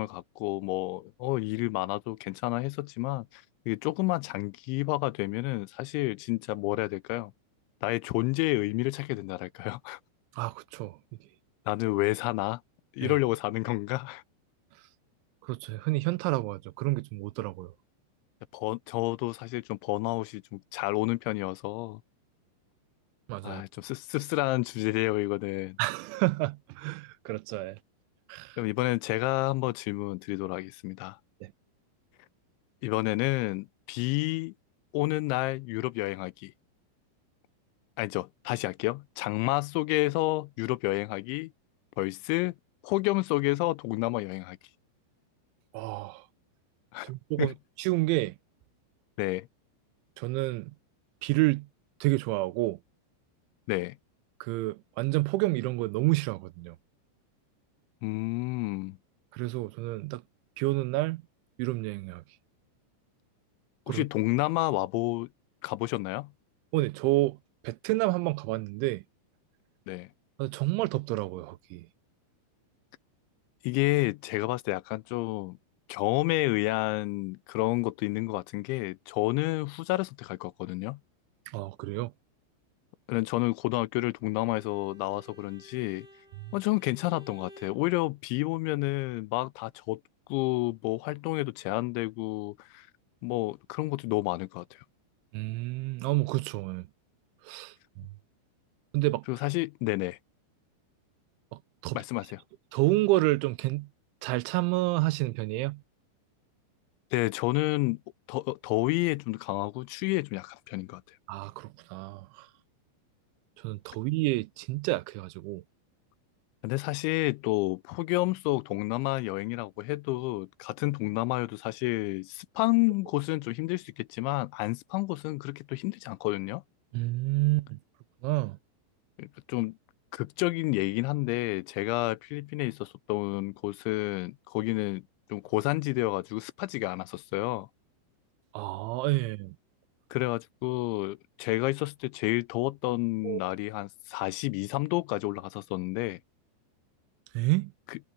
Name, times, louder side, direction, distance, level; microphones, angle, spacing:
voice 1, 0.0-7.3 7.8-10.0 11.7-12.6 12.9-14.2 18.5-22.0 23.4-25.8 28.6-31.2 32.8-34.5 34.9-36.5 38.0-41.5 42.0-42.6 42.8-44.6 46.9-47.1 47.4-47.5 49.2-49.5 53.7-54.0 58.0-59.0 63.9-65.3 65.6-66.3 69.9-70.1 73.6-75.6 75.9-81.0 83.1-86.1 86.5-90.0 90.3-92.9 93.2-94.7 99.3-100.2 101.9-102.4 107.1-108.0 108.3-111.0 116.6-126.6 129.2-129.8 130.1-135.0 135.3-137.7 140.1-146.2 147.9-148.0, left 21 dB, 85° left, 3.0 m, -30 dB
voice 2, 10.4-11.0 13.0-13.1 15.4-17.7 23.3-23.6 25.8-27.8 28.3-28.6 31.4-31.5 45.7-46.2 47.0-48.4 50.2-50.7 51.2-51.7 52.0-52.8 54.4-56.8 59.3-60.2 60.6-61.2 61.6-62.2 63.9-64.0 66.7-67.4 67.6-69.0 70.4-71.9 81.5-82.1 86.4-86.5 95.3-96.9 97.5-98.1 98.9-99.3 101.5-102.0 102.7-103.9 104.2-105.8 111.3-112.5 113.6-115.6 126.9-127.8 128.2-128.6 138.5-139.6 143.2-143.4 147.3-147.7, right 21 dB, 85° right, 3.1 m, -29 dB
Bowed string instrument, 84.2-87.9, equal, 10° left, 4.4 m, -54 dB
omnidirectional pair, 5.3 m